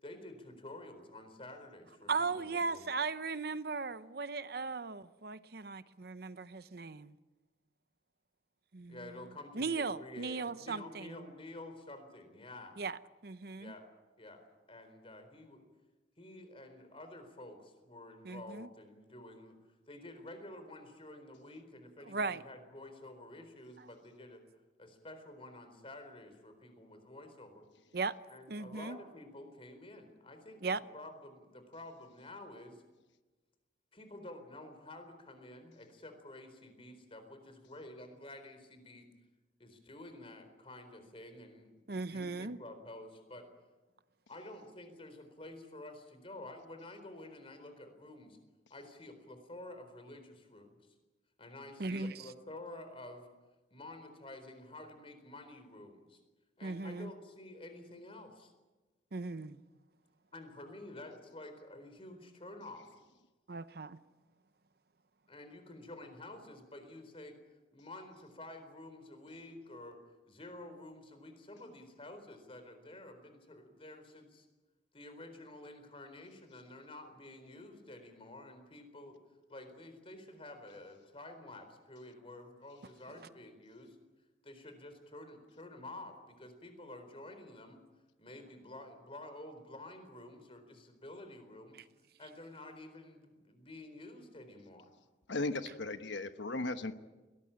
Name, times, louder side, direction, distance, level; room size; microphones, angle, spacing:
voice 1, 0.0-2.8 4.3-4.5 8.9-12.8 13.6-13.9 14.2-15.6 16.2-19.6 19.9-24.4 24.8-27.6 28.3-32.8 33.9-39.1 39.6-43.5 44.3-48.4 48.7-50.9 51.4-53.3 53.7-56.2 56.6-58.5 60.3-62.9 65.3-67.4 67.7-70.0 70.2-74.5 74.9-79.2 79.5-84.0 84.4-87.8 88.2-91.8 92.2-94.9, left 1 dB, 30° left, 4.1 m, -50 dB
voice 2, 2.1-7.1 8.7-9.1 9.5-11.3 12.8-13.7 18.2-18.7 22.1-22.4 27.9-28.2 28.5-29.0 30.6-30.8 41.9-42.6 51.8-52.2 56.6-57.1 59.1-59.6 63.5-64.0, right 4 dB, 60° right, 0.8 m, -37 dB
voice 3, 95.3-96.9, left 2 dB, 85° left, 1.1 m, -36 dB
22.0 x 18.5 x 8.8 m
head